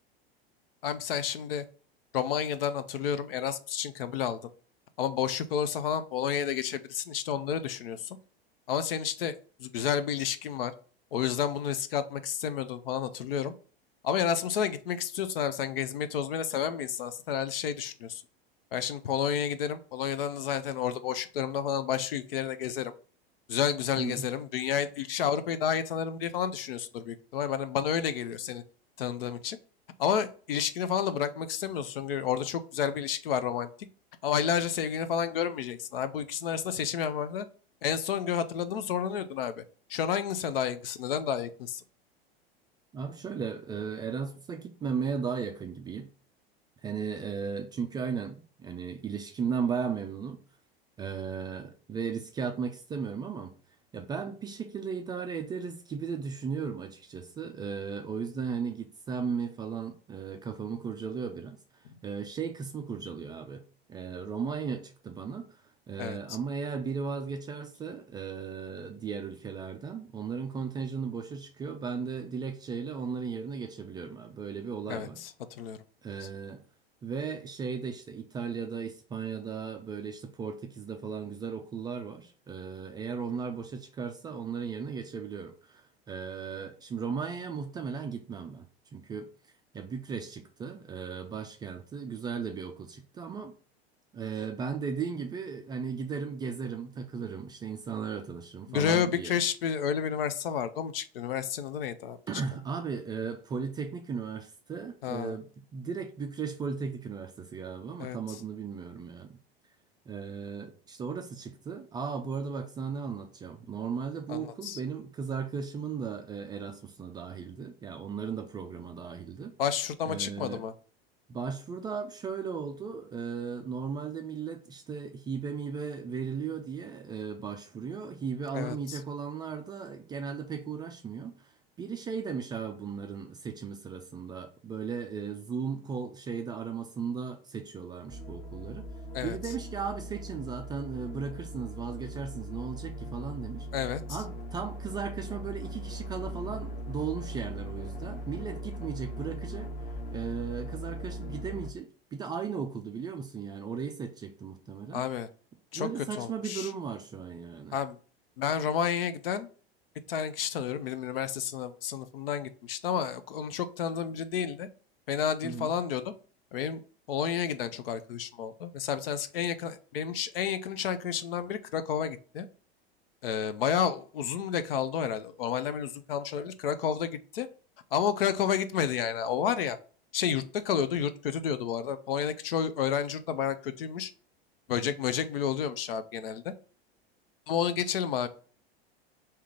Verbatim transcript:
Abi sen şimdi Romanya'dan hatırlıyorum Erasmus için kabul aldın. Ama boşluk olursa falan Polonya'ya da geçebilirsin. İşte onları düşünüyorsun. Ama senin işte güzel bir ilişkin var. O yüzden bunu riske atmak istemiyordun falan hatırlıyorum. Ama Erasmus'a da gitmek istiyorsun abi. Sen gezmeyi tozmayı da seven bir insansın. Herhalde şey düşünüyorsun. Ben şimdi Polonya'ya giderim. Polonya'dan da zaten orada boşluklarımda falan başka ülkeleri de gezerim. Güzel güzel Hı. gezerim. Dünyayı, ülke Avrupa'yı daha iyi tanırım diye falan düşünüyorsundur büyük ihtimal. Bana, bana öyle geliyor seni tanıdığım için. Ama ilişkini falan da bırakmak istemiyorsun. Çünkü orada çok güzel bir ilişki var romantik. Ama aylarca sevgilini falan görmeyeceksin abi. Bu ikisinin arasında seçim yapmakta en son gö- hatırladığımı zorlanıyordun abi. Şu an hangisine daha yakınsın? Neden daha yakınsın? Abi şöyle e, Erasmus'a gitmemeye daha yakın gibiyim. Hani e, çünkü aynen yani ilişkimden bayağı memnunum. E, Ve riske atmak istemiyorum ama ya ben bir şekilde idare ederiz gibi de düşünüyorum açıkçası. E, o yüzden hani gitsem mi falan e, kafamı kurcalıyor biraz. E, şey kısmı kurcalıyor abi. E, Romanya çıktı bana. E, Evet. Ama eğer biri vazgeçerse e, diğer ülkelerden onların kontenjanı boşa çıkıyor. Ben de dilekçeyle onların yerine geçebiliyorum abi. Böyle bir olay var. Evet. Hatırlıyorum. Ee, Ve şeyde işte İtalya'da, İspanya'da böyle işte Portekiz'de falan güzel okullar var. Ee, eğer onlar boşa çıkarsa onların yerine geçebiliyorum. Ee, şimdi Romanya'ya muhtemelen gitmem ben. Çünkü ya Bükreş çıktı, e, başkenti. Güzel de bir okul çıktı ama e, ben dediğin gibi hani giderim, gezerim, takılırım, işte insanlarla tanışırım Breo falan bir diye. kreş bir öyle bir üniversite vardı. O mu çıktı? Üniversitenin adı neydi abi? Çıkan. Abi e, Politeknik Üniversite e, Ha. direkt Bükreş Politeknik Üniversitesi galiba ama tam Evet. adını bilmiyorum yani. E, işte orası çıktı. Aa bu arada bak sana ne anlatacağım. Normalde bu okul Anlat. benim kız arkadaşımın da e, Erasmus'una dahildi. Yani onların da programa dahildi. Başvurdu ama çıkmadı E, mı? Başvuruda abi şöyle oldu. Ee, normalde millet işte hibe mibe veriliyor diye e, başvuruyor. Hibe Evet. alamayacak olanlar da genelde pek uğraşmıyor. Biri şey demiş abi bunların seçimi sırasında. Böyle e, Zoom call şeyde aramasında seçiyorlarmış bu okulları. Biri Evet. demiş ki abi seçin zaten e, bırakırsınız vazgeçersiniz ne olacak ki falan demiş. Evet. Abi tam kız arkadaşıma böyle iki kişi kala falan dolmuş yerler o yüzden. Millet gitmeyecek bırakacak. Ee, kız arkadaşım gidemeyecek. Bir de aynı okuldu biliyor musun yani? Orayı seçecekti muhtemelen. Abi çok Böyle kötü saçma bir olmuş. durum var şu an yani. Abi ben Romanya'ya giden bir tane kişi tanıyorum. Benim üniversite sınıf, sınıfımdan gitmişti ama onu çok tanıdığım biri değildi. Fena değil Hı falan diyordu. Benim Polonya'ya giden çok arkadaşım oldu. Mesela bir tanesi en yakın, benim üç- en yakın üç arkadaşımdan biri Krakow'a gitti. Ee, bayağı uzun bile kaldı o herhalde. Normalden bile uzun kalmış olabilir. Krakow'da gitti. Ama o Krakow'a gitmedi yani. O var ya şey yurtta kalıyordu. Yurt kötü diyordu bu arada. Polonya'daki çoğu öğrenci yurt da bayağı kötüymüş. Böcek möcek bile oluyormuş abi genelde. Ama onu geçelim abi.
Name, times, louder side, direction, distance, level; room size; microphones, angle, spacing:
voice 1, 0.8-1.6 2.1-4.4 5.0-8.2 8.7-10.7 11.1-13.5 14.0-18.2 18.7-22.9 23.5-28.6 29.0-29.6 30.0-33.7 34.2-37.5 37.8-39.6 39.9-41.8 66.0-66.2 74.9-75.8 98.7-102.2 105.0-105.4 108.0-108.2 114.3-114.8 119.6-120.7 128.5-129.0 139.1-139.4 143.7-144.0 154.9-155.3 155.7-155.9 156.2-156.7 157.7-158.0 158.4-159.5 160.1-164.7 165.1-166.1 166.5-166.8 167.1-172.5 173.2-177.5 177.9-179.8 180.1-184.1 184.7-186.5 187.5-188.3, left 8 dB, 65° left, 0.6 m, -30 dB
voice 2, 24.0-24.3 42.9-46.1 46.8-50.4 51.0-53.5 53.9-61.6 62.0-63.6 63.9-75.2 76.0-76.6 77.0-88.6 88.9-89.3 89.7-93.5 94.1-99.4 102.3-109.4 110.1-119.5 120.1-120.6 121.3-131.5 131.8-138.9 139.2-143.7 144.1-149.7 150.1-155.0 155.7-157.8 165.4-165.7 184.8-184.9, right 6 dB, 15° right, 0.3 m, -36 dB
sound 1, 138.1-151.7, equal, 25° left, 1.0 m, -39 dB
3.5 x 2.9 x 4.7 m
figure-of-eight pair, 90°, 31 cm